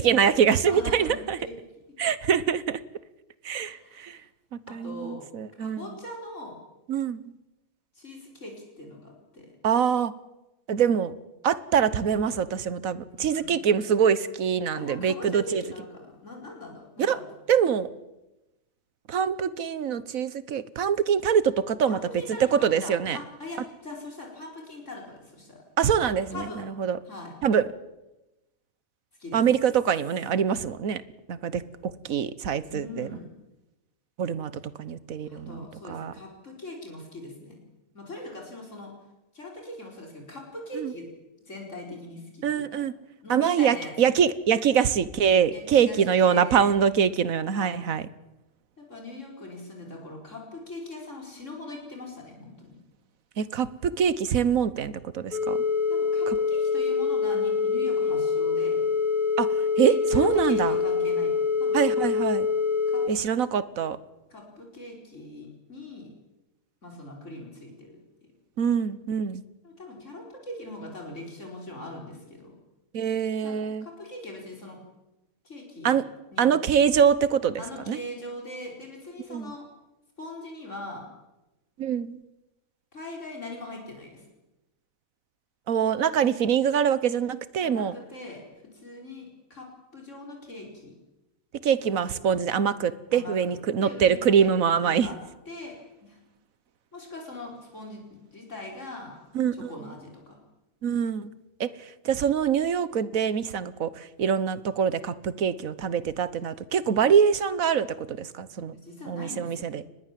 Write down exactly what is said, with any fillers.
好きな焼き菓子みたいな。わかります。かぼちゃのチーズケーキっていうのがあって。ああ、でもあったら食べます。私も多分チーズケーキもすごい好きなんで、ベイクドチーズケーキ。な、なんなんだろう。いや、でもパンプキンのチーズケーキ、パンプキンタルトとかとはまた別ってことですよね。あ、いや、じゃあそしたらパンプキンタルトです。そしたら。あ、そうなんですね。なるほど。多分アメリカとかにもねありますもんね。なんかで大きいサイズでウォルマートとかに売ってるようなのとか。カップケーキも好きですね。まあ、とにかく私もそのキャロットケーキもそうですけど、カップケーキ全体的に好きです。うんうん。甘い焼き、焼き、焼き菓子系、ケーキのような、パウンドケーキのような、はいはい。やっぱニューヨークに住んでた頃、カップケーキ屋さんを死ぬほど行ってましたね、本当に。え、カップケーキ専門店ってことですか？でもカップケーキというものがニューヨーク発祥で、あ、え、そうなんだ。はいはいはい。え、知らなかった。カップケーキに、まあ、そのクリームついてるっていう。うんうん。多分キャロットケーキの方が多分歴史はもちろんあるんですけど、へえ。カップケーキは別にそのケーキあの、あのに、形状ってことであすのかね。形状で、で別にうそん。のスポンジにはうん。大概何も入ってないです。お、中にフィリングがあるわけじゃなくて、なもくて、普通にカップ状のケーキう、で、ケーキまあスポンジで甘くって、上にく乗ってるクリームも甘い。があって、もしくはそのスポンジ自体がうんチョコの味とか。うん。うん。え、じゃあそのニューヨークでミキさんがこういろんなところでカップケーキを食べてたってなると結構バリエーションがあるってことですか？その実はおないん店おです。店で。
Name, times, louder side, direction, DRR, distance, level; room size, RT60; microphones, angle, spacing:
voice 1, 0.0-1.4 2.0-2.8 3.4-4.2 4.7-5.9 6.9-7.3 9.6-10.1 10.7-11.1 11.4-15.6 17.0-17.2 17.5-17.9 19.1-22.0 22.4-23.2 25.8-27.0 27.4-27.7 29.3-31.0 31.3-33.1 34.2-34.5 34.8-36.1 40.8-40.9 42.4-42.9 43.3-48.0 53.4-55.6 56.3-56.4 59.4-59.5 59.8-60.8 61.7-62.5 63.1-64.0 68.6-69.4 72.9-73.9 75.8-76.0 76.4-78.0 79.3-79.5 81.8-82.2 85.7-87.9 91.6-95.1 99.3-99.7 100.8-101.3 101.6-101.7 102.0-108.7 109.1-109.8, right 7 dB, 75° right, 17 dB, 1.4 m, -24 dB
voice 2, 0.7-1.5 3.6-4.1 4.7-5.2 5.6-6.6 7.9-9.6 13.1-13.6 14.7-17.2 21.8-25.6 26.3-26.6 27.1-27.3 29.2-29.4 32.7-33.4 35.2-37.6 37.9-38.9 39.3-41.1 41.5-42.8 43.2-43.9 45.5-46.7 47.5-47.8 48.8-52.8 55.9-58.8 59.9-61.8 62.9-63.0 64.3-66.1 66.8-68.0 69.6-72.5 73.4-73.5 73.8-74.8 75.4-76.0 76.3-76.5 77.6-79.6 80.2-81.1 82.9-84.2 87.6-88.4 88.7-89.7 89.9-90.9 93.1-93.5 93.8-94.6 94.8-95.2 95.5-96.2 96.9-99.2 99.5-100.4 108.7-109.7, left 2 dB, 55° left, 0 dB, 4.9 m, -41 dB
sound 1, 55.3-63.1, left 5 dB, 30° left, 2.8 m, -25 dB
25.0 x 20.5 x 7.6 m, 0.99 s
omnidirectional pair, 1.5 m